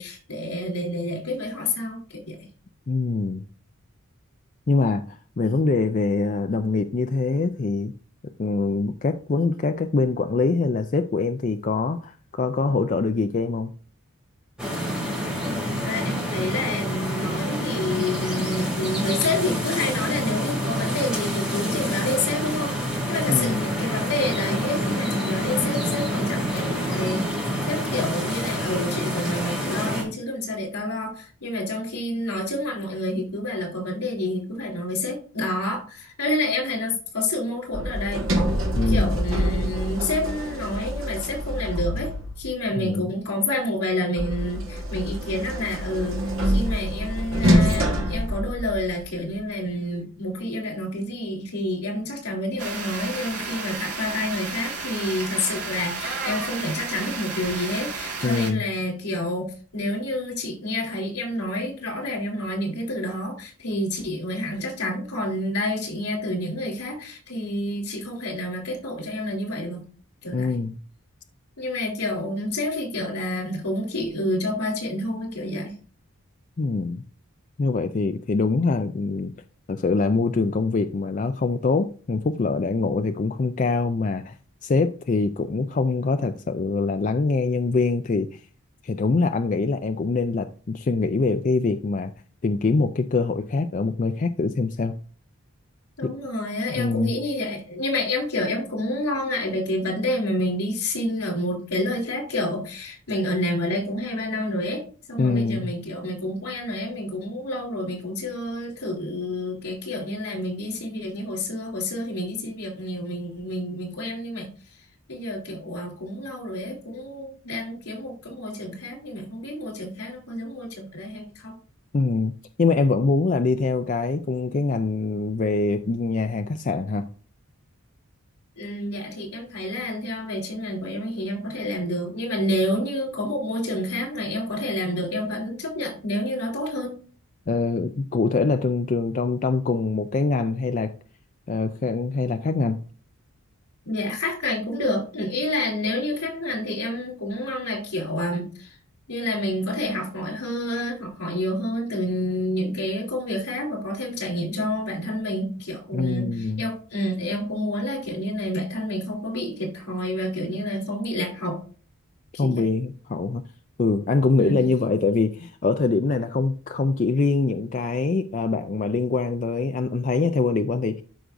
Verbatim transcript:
để để để giải quyết với họ sau, kiểu vậy. Ừm. Nhưng mà về vấn đề về ờ, đồng nghiệp như thế thì ừ, các vấn các các bên quản lý hay là sếp của em thì có có có hỗ trợ được gì cho em không? Và em thấy là nói thì với sếp thì cứ hay nói là nếu như có vấn đề gì thì cứ trình báo lên sếp, đúng không? Nhưng mà thật sự Ừm. cái vấn đề đấy ấy, thì phải trình báo lên sếp, sếp còn chẳng thể thấy sếp kiểu như này, ở chuyện của mày mày lo đi chứ làm sao để tao lo. Nhưng mà trong khi nói trước mặt mọi người thì cứ bảo là có vấn đề gì thì cứ phải nói với sếp đó. Cho nên là em thấy nó có sự mâu thuẫn ở đây, kiểu Ừm. ừm, sếp nói nhưng mà sếp không làm được ấy. Khi mà mình Ừm. cũng có vài một vài lần mình mình ý kiến rằng là ừ, khi mà em à, em có đôi lời là kiểu như là một khi em đã nói cái gì thì em chắc chắn với điều em nói, nhưng khi mà tại qua tay người khác thì thật sự là em không thể chắc chắn được một điều gì hết. Cho nên Ừm. là kiểu nếu như chị nghe thấy em nói rõ ràng, em nói những cái từ đó thì chị với hẳn chắc chắn, còn đây chị nghe từ những người khác thì chị không thể nào mà kết tội cho em là như vậy được, kiểu đấy. Ừm. Nhưng mà kiểu sếp thì kiểu là cũng chỉ ừ cho qua chuyện thôi, kiểu vậy. Ừm. Như vậy thì thì đúng là ừ, thật sự là môi trường công việc mà nó không tốt, phúc lợi đãi ngộ thì cũng không cao, mà sếp thì cũng không có thật sự là lắng nghe nhân viên, thì thì đúng là anh nghĩ là em cũng nên là suy nghĩ về cái việc mà tìm kiếm một cái cơ hội khác ở một nơi khác thử xem sao. Đúng rồi á, em cũng nghĩ như vậy. Nhưng mà em kiểu em cũng lo ngại về cái vấn đề mà mình đi xin ở một cái nơi khác, kiểu mình ở làm ở đây cũng hai ba năm rồi ấy. Xong rồi bây giờ Ừ. mình kiểu mình cũng quen rồi ấy, mình cũng lâu rồi mình cũng chưa thử cái kiểu như là mình đi xin việc như hồi xưa. Hồi xưa thì mình đi xin việc nhiều, mình mình mình quen, nhưng mà bây giờ kiểu à, cũng lâu rồi ấy, cũng đang kiếm một cái môi trường khác, nhưng mà không biết môi trường khác nó có giống môi trường ở đây hay không. Ừ. Nhưng mà em vẫn muốn là đi theo cái cung cái ngành về nhà hàng khách sạn hả? Ừ, dạ thì em thấy là theo về chuyên ngành của em thì em có thể làm được, nhưng mà nếu như có một môi trường khác mà em có thể làm được em vẫn chấp nhận nếu như nó tốt hơn. Ờ, cụ thể là trường trường trong trong cùng một cái ngành hay là ờ, kha- hay là khác ngành? Dạ khác ngành cũng được. Ừ, ý là nếu như khác ngành thì em cũng mong là kiểu à, như là mình có thể học hỏi hơn, học hỏi nhiều hơn từ những cái công việc khác và có thêm trải nghiệm cho bản thân mình, kiểu ừ, Ừ. em ừ, em cũng muốn là kiểu như này bản thân mình không có bị thiệt thòi và kiểu như là không bị lạc hậu, kiểu Không vậy. bị hậu hả? Ừ, anh cũng nghĩ là như Ừ. vậy, tại vì ở thời điểm này là không không chỉ riêng những cái à, bạn mà liên quan tới anh anh thấy nha, theo quan điểm của anh thì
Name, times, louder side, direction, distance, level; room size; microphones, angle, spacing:
voice 1, 0.0-2.5 15.9-22.7 23.1-38.3 38.9-42.1 42.4-69.8 70.2-70.6 71.6-75.8 96.0-104.8 105.1-114.5 115.1-121.5 128.6-136.9 143.9-148.8 149.1-161.6 162.3-162.7 164.4-164.6, left 1 dB, 80° left, 3.6 m, -28 dB
voice 2, 2.9-3.4 4.7-7.9 8.4-13.7 23.3-23.6 38.7-39.2 42.8-43.1 58.2-58.7 70.3-70.8 76.6-77.0 77.6-79.3 79.7-84.3 84.6-88.4 88.8-92.1 92.4-95.0 96.7-97.2 105.2-105.7 121.9-122.3 122.6-127.0 137.5-140.9 141.5-142.8 155.9-156.6 162.4-163.4 163.8-171.0, left 3 dB, 35° left, 0.3 m, -24 dB
sound 1, 14.6-30.0, equal, 5° right, 2.5 m, -27 dB
Sliding door, 37.7-42.6 44.2-49.1, equal, 60° right, 1.5 m, -25 dB
sound 2, 52.6-58.5, right 4 dB, 80° right, 2.0 m, -32 dB
12.5 x 5.0 x 2.6 m
head